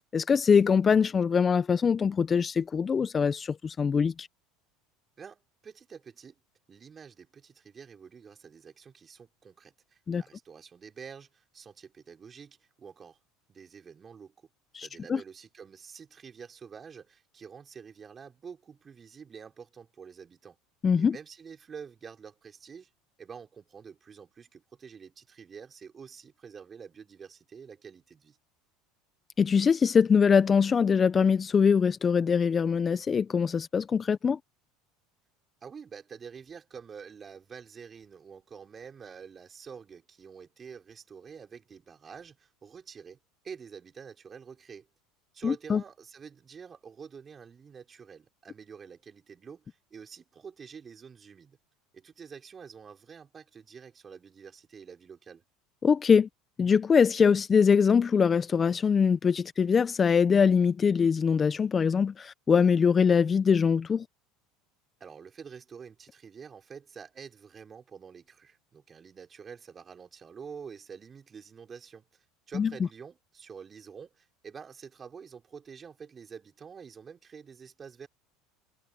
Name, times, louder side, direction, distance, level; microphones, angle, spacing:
voice 1, 0.1-4.3 10.1-10.2 14.7-15.2 20.8-21.2 29.4-34.4 45.4-45.8 55.8-56.3 56.6-64.1 72.5-72.7, left 6 dB, 30° left, 1.2 m, -23 dB
voice 2, 5.2-6.3 6.7-13.2 13.5-14.4 14.8-20.6 21.0-22.9 23.2-28.4 35.6-43.2 43.4-44.9 45.3-51.6 51.9-55.4 65.0-78.1, right 6 dB, 30° right, 5.3 m, -47 dB
hypercardioid pair, 80°, 0 cm